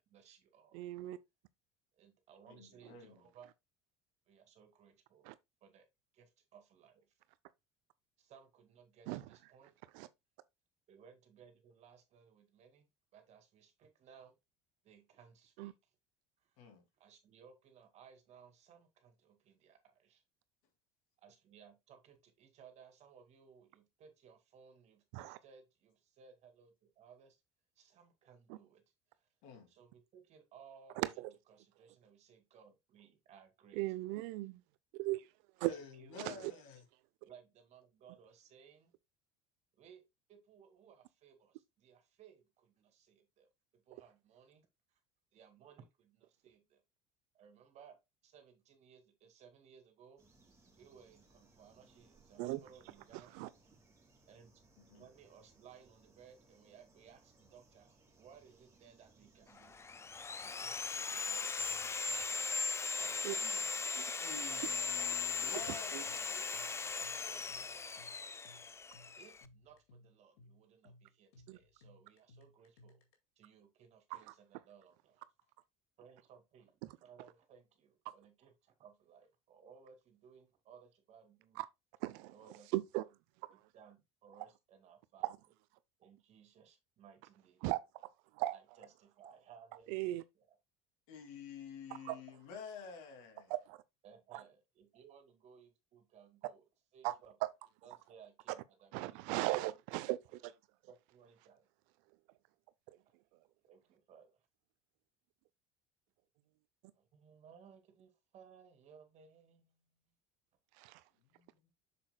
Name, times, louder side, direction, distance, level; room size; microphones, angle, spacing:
voice 1, 0.1-0.8 1.9-3.5 4.3-5.3 5.6-5.9 6.1-7.1 8.2-9.7 10.9-14.4 14.8-15.9 16.4-16.6 16.9-20.2 21.2-27.4 27.8-28.8 29.1-29.3 29.7-31.2 31.5-34.3 35.7-36.2 37.2-38.9 39.8-45.0 45.3-46.8 47.3-48.0 48.2-50.2 50.8-53.4 54.3-54.5 54.9-59.8 60.4-63.5 64.4-64.7 65.7-65.8 66.3-68.0 69.1-73.0 73.4-75.3 76.0-81.6 82.3-82.7 83.5-85.3 86.0-87.6 88.5-90.6 94.0-96.7 96.9-97.3 97.8-99.5 100.3-100.4 100.9-101.7 103.6-104.4 106.9-110.0, right 7 dB, 55° right, 2.2 m, -61 dB
voice 2, 0.7-1.2 5.3-5.4 9.1-9.2 9.9-10.1 15.6-15.7 25.1-25.4 28.5-28.6 31.0-31.3 33.7-34.6 34.9-35.3 35.6-35.7 36.2-36.3 52.4-52.6 53.3-53.5 63.2-63.3 63.9-64.0 65.4-65.6 65.9-66.0 71.5-71.6 74.1-74.3 81.6-81.7 82.0-82.3 82.7-83.0 85.2-85.4 87.6-87.8 88.3-88.5 89.9-90.2 92.0-92.2 93.7-93.8 94.3-94.4 97.0-97.1 97.4-97.5 98.9-100.5 110.8-111.0, right 18 dB, 75° right, 0.6 m, -37 dB
voice 3, 2.5-3.2 16.6-16.8 29.4-29.7 35.6-36.8 54.9-55.0 63.4-63.8 64.2-66.4 91.1-93.5 111.3-111.7, left 6 dB, 70° left, 2.5 m, -50 dB
sound 1, 50.2-61.3, right 2 dB, 20° right, 3.0 m, -67 dB
Sawing, 59.6-69.4, left 4 dB, 20° left, 0.5 m, -38 dB
sound 2, 65.6-73.1, left 1 dB, 90° left, 2.0 m, -62 dB
7.4 x 6.9 x 2.2 m
supercardioid pair, 85°, 14 cm